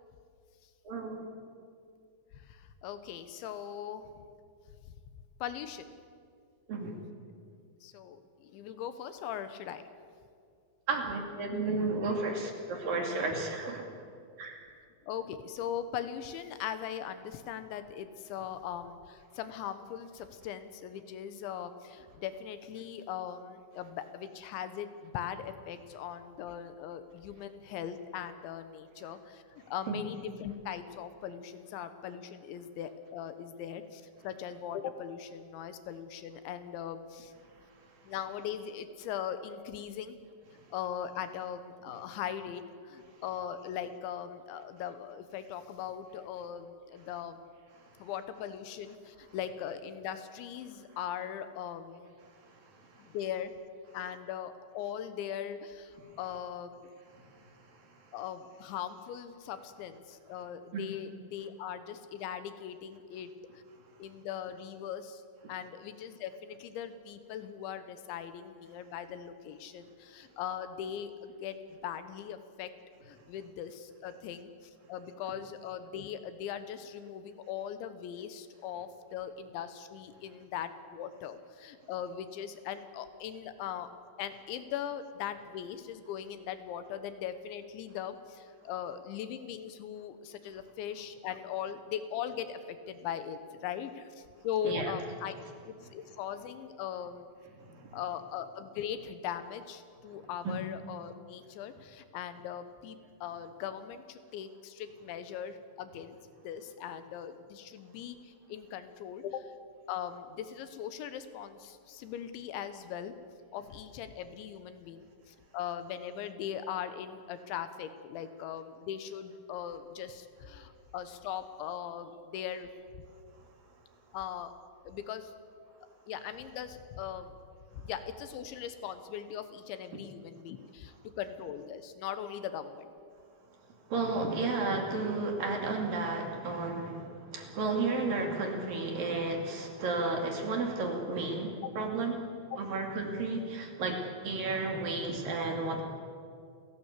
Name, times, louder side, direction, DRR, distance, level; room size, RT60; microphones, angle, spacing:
voice 1, 0.9-1.2 6.7-7.0 10.9-13.8 14.4-14.6 29.9-30.0 60.7-60.8 94.6-94.9 97.6-97.9 100.5-100.6 133.9-142.2 142.6-144.0 144.2-145.8, right 3 dB, 55° right, 2 dB, 4.0 m, -32 dB
voice 2, 2.4-4.1 5.4-5.9 7.8-9.8 15.0-37.3 38.1-40.2 40.7-47.4 48.0-52.1 53.0-53.5 53.9-56.9 58.1-63.6 64.0-65.2 65.5-71.6 71.8-72.7 73.0-83.9 84.2-95.4 95.7-97.3 97.9-106.2 106.4-109.5 109.9-113.1 113.5-122.7 123.0-123.1 124.1-124.5 124.9-125.3 126.1-127.4 127.8-132.9 141.6-141.7 142.5-142.6, left 9 dB, 80° left, 10 dB, 3.5 m, -40 dB
28.5 x 18.0 x 8.3 m, 2.3 s
omnidirectional pair, 5.3 m